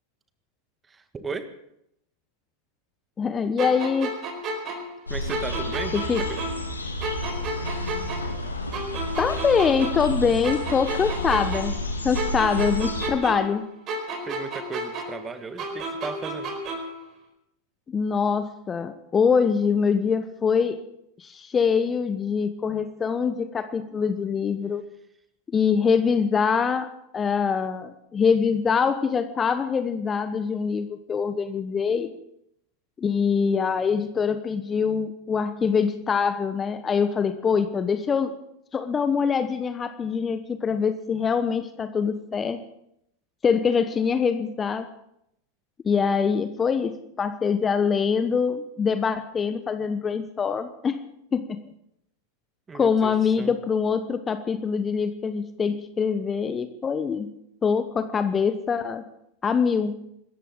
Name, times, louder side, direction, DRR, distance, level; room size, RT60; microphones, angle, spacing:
voice 1, 0.9-1.4 5.1-6.4 14.2-16.5 52.7-53.5, right 4 dB, 20° right, 10 dB, 1.7 m, -36 dB
voice 2, 3.2-4.1 5.9-6.2 9.2-11.8 12.0-13.7 17.9-20.8 21.2-24.8 25.5-32.1 33.0-38.3 38.7-42.6 43.4-44.9 45.8-51.0 51.3-51.6 52.7-57.3 57.6-59.1 59.4-60.0, left 6 dB, 20° left, 10 dB, 1.0 m, -24 dB
sound 1, 3.6-6.7 7.0-10.2 10.4-13.6 13.9-17.0, right 2 dB, 35° right, 4.6 m, -32 dB
sound 2, 5.1-13.1, left 1 dB, 85° left, 2.4 m, -31 dB
26.0 x 14.0 x 3.8 m, 0.76 s
figure-of-eight pair, 90°, 0 cm